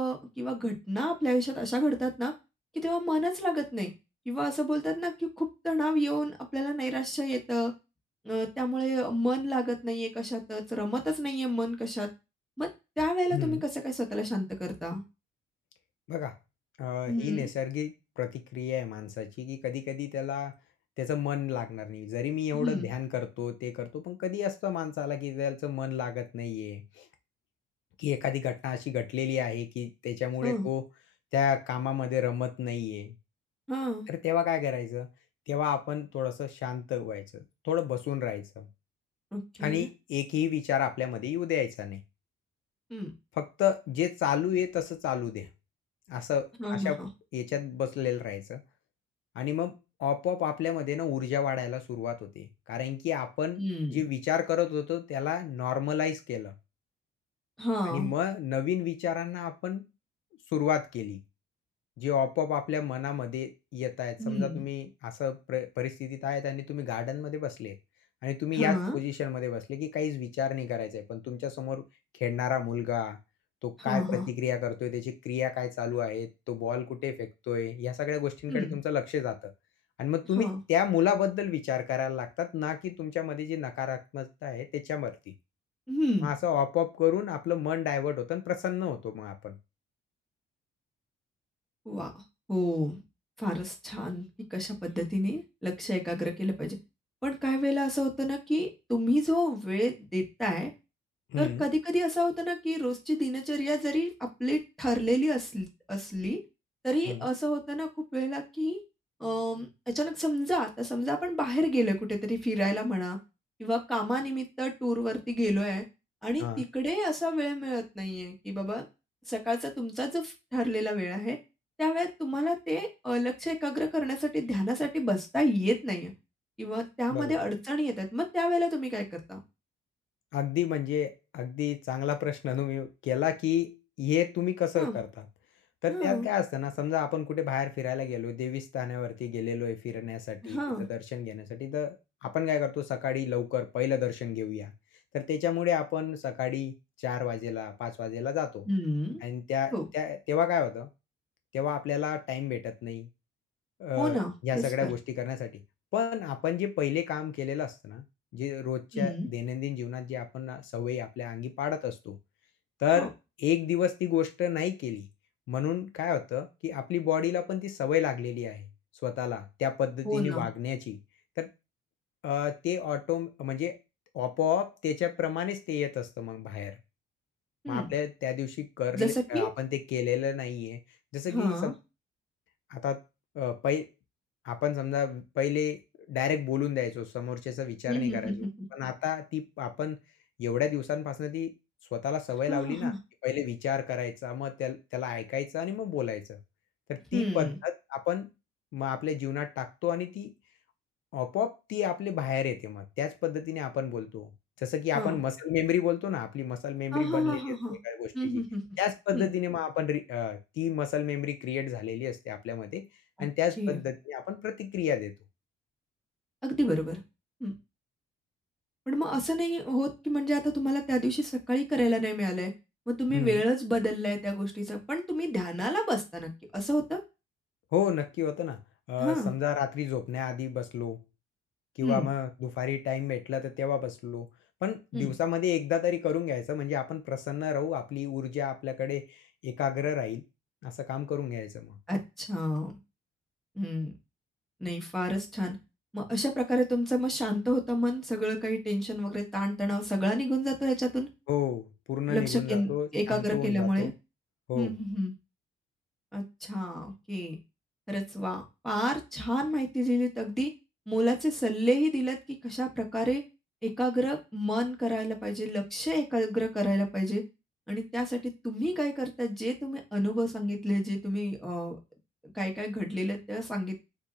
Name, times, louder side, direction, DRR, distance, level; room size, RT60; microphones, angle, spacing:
voice 1, 0.0-2.3 2.7-3.9 4.3-7.7 8.2-12.1 12.6-12.7 13.0-15.0 17.1-17.5 22.5-22.9 30.4-30.7 33.7-34.1 39.3-39.9 42.9-43.1 46.6-47.1 53.6-54.0 57.6-58.1 64.2-64.6 68.5-69.0 73.8-74.3 78.5-78.8 80.3-80.6 85.9-86.3 91.8-92.1 92.5-93.0 93.4-96.8 97.2-100.7 101.4-106.4 106.8-108.8 109.2-113.2 113.6-115.8 116.2-118.9 119.3-121.4 121.8-126.1 126.6-129.4 134.7-135.0 135.9-136.3 140.4-140.9 148.7-149.2 149.7-149.8 154.0-154.9 158.9-159.3 163.0-163.1 170.0-170.5 177.6-177.9 178.9-179.5 181.3-181.7 187.9-188.5 192.5-193.0 197.1-197.6 204.9-205.2 206.9-207.7 208.1-208.6 209.1-209.3 213.6-213.8 216.4-217.0 217.4-217.5 218.9-222.5 222.9-227.0 229.0-229.3 231.8-232.1 234.9-235.1 241.9-242.7 243.6-243.9 244.6-245.6 245.9-251.1 252.1-253.9 254.5-255.1 256.1-257.4 257.9-260.5 260.9-262.2 262.4-263.2 263.6-267.2 267.7-271.8 272.3-273.8, equal, ahead, 1 dB, 1.2 m, -30 dB
voice 2, 13.3-13.6 16.1-16.3 16.8-20.5 21.0-27.1 28.0-30.8 31.3-33.1 34.1-35.1 35.5-37.2 37.6-38.7 39.6-42.0 43.3-45.5 46.1-47.0 47.3-48.6 49.4-49.7 50.0-56.5 57.8-59.8 60.5-61.2 62.0-67.7 68.2-71.8 72.2-73.2 73.6-79.4 80.0-85.2 86.2-89.5 101.3-101.6 107.1-107.3 116.4-116.6 127.1-127.4 130.3-135.3 135.8-142.0 142.2-144.7 145.1-146.7 147.0-148.6 149.2-150.9 151.5-153.1 153.8-155.5 155.9-158.0 158.3-162.2 162.8-163.1 163.4-165.0 165.5-168.6 169.0-171.0 171.4-171.5 172.2-173.8 174.1-176.7 177.7-180.8 181.1-181.7 182.7-183.0 183.4-183.9 184.4-185.8 186.1-188.5 188.7-190.0 190.4-191.5 191.9-192.9 193.2-196.4 196.9-198.3 198.7-200.3 201.1-204.3 204.6-207.5 207.8-208.4 208.8-212.8 213.2-215.1 223.1-223.4 227.7-228.6 228.9-231.0 231.8-234.3 234.6-240.2 240.6-241.7 251.3-253.9 254.5-254.7, left 10 dB, 75° left, 8 dB, 0.5 m, -31 dB
2.8 x 2.6 x 3.7 m, 0.26 s
cardioid pair, 90°, 20 cm